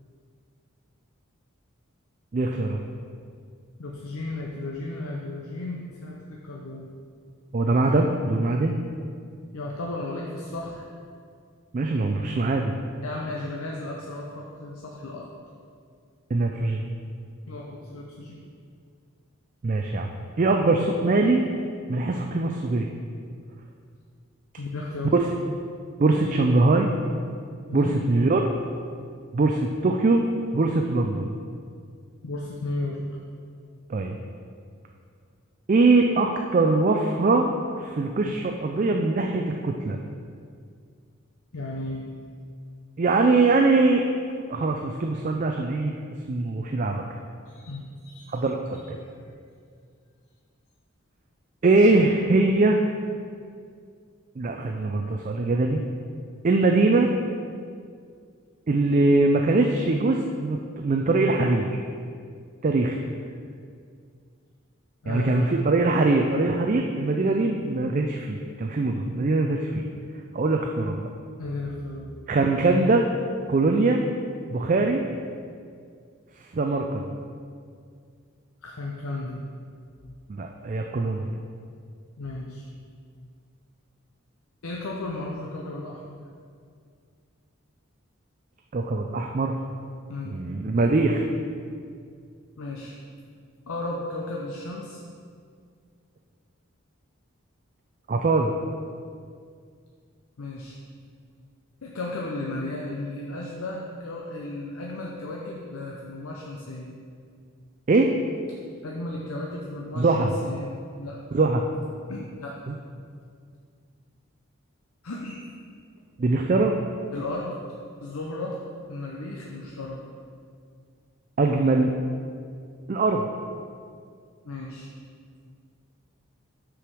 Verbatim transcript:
देख लो लो। الأكسجين، الهيدروجين، الهيدروجين، ثاني أكسيد الكربون. هو ده معدن؟ دول معادن؟ يعتبر هو ليك في الصخر. ماشي، ما هو مفيش معادن. يا عم ماشي، الغاز الأكثر على خط سطح الأرض. النيتروجين. غلط، الأكسجين. ماشي يا عم. ايه اكبر سوق مالي من حيث القيمه السوقيه؟ بورصه بورصه شنغهاي، بورصه نيويورك، بورصه طوكيو، بورصه لندن. بورصه نيويورك. طيب ايه اكتر وفره في القشره الارضيه من ناحيه الكتله؟ يعني يعني يعني خلاص نسكيب السؤال ده عشان ايه اسمه في لعبه كده. حضر لك سؤال تاني. ايه هي لا خلينا برضه سؤال جدلي. المدينه اللي ما كانتش جزء من طريق الحرير تاريخي، يعني كان في طريق الحرير، طريق الحرير المدينه دي ما كانش فيه، كان في مدن، المدينه ما كانش فيه. اقول لك اختيارات بقى: خركندا، كولونيا، بخاري، سمرقند. خركندا. لا هي كولونيا. ماشي. ايه الكوكب المعروف بالكوكب الاحمر؟ الكوكب الاحمر المريخ. ماشي. اقرب كوكب للشمس؟ عطارد. ماشي. الكوكب اللي مليان الاشبه كو... الاجمل الكواكب في المجموعه الشمسيه. ايه اجمل الكواكب في المجموعه زحل. الشمسيه؟ لا. زحل. لا. دي الاختيارات: الارض، الزهره، المريخ، المشتري. اجمل الارض. ماشي.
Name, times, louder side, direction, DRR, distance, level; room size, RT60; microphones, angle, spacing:
voice 1, 2.3-2.8 7.5-8.8 11.7-12.8 16.3-16.8 19.6-20.1 20.4-21.4 21.9-22.9 25.2-25.3 26.0-26.9 27.7-28.4 29.3-30.2 30.5-31.3 33.9-34.1 35.7-37.5 37.8-40.0 43.0-44.0 44.5-45.9 46.3-47.0 48.3-49.0 51.6-52.8 54.4-55.8 56.4-57.1 58.7-61.8 62.6-63.0 65.1-69.8 70.3-71.0 72.3-73.0 73.5-74.0 74.5-75.0 76.5-77.0 80.3-81.3 88.7-89.6 90.2-91.3 98.1-98.5 107.9-108.1 110.0-110.3 111.3-111.7 112.7-112.8 116.2-116.8 121.4-121.9 122.9-123.2, right 3 dB, 35° right, 2 dB, 0.4 m, -22 dB
voice 2, 3.8-6.9 9.5-10.8 13.0-15.3 17.5-18.4 24.6-25.1 27.7-27.9 32.2-33.0 41.5-42.1 47.5-48.5 48.7-49.2 65.0-65.7 71.4-72.1 78.6-79.4 82.2-82.7 84.6-86.2 90.1-90.4 92.6-92.9 93.7-95.0 100.4-100.8 101.8-106.9 108.8-110.7 111.0-111.2 112.1-112.5 115.0-115.4 117.1-117.5 118.0-118.6 118.9-120.0 124.4-124.9, left 2 dB, 85° left, -2 dB, 0.7 m, -34 dB
6.1 x 4.9 x 6.1 m, 2.2 s
head